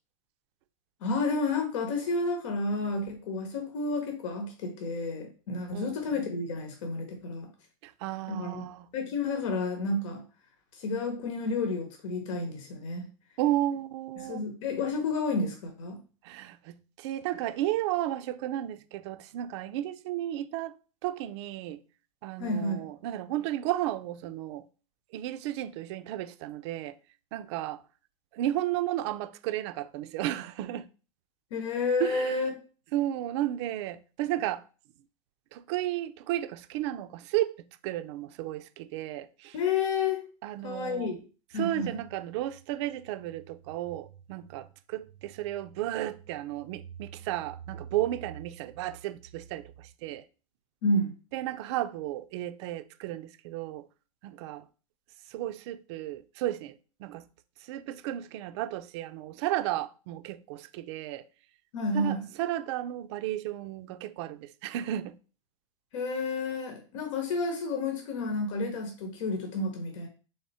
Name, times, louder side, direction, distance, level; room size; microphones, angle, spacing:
voice 1, 1.0-7.5 8.3-8.6 8.9-10.2 10.7-13.1 14.2-16.0 22.4-22.8 31.5-32.5 39.5-40.2 40.6-41.2 41.5-42.0 50.8-51.1 61.7-62.3 65.9-70.1, left 3 dB, 70° left, 1.0 m, -30 dB
voice 2, 7.8-8.9 13.4-14.5 16.2-20.7 21.0-21.8 22.2-24.6 25.1-27.0 27.3-27.8 28.3-30.9 32.0-32.5 32.9-34.6 35.5-37.6 37.8-39.6 40.4-41.2 41.5-50.2 51.3-53.9 54.2-54.6 55.3-57.2 57.6-61.3 61.9-65.2, right 13 dB, 60° right, 0.4 m, -33 dB
3.6 x 3.4 x 4.1 m
supercardioid pair, 130°, 17 cm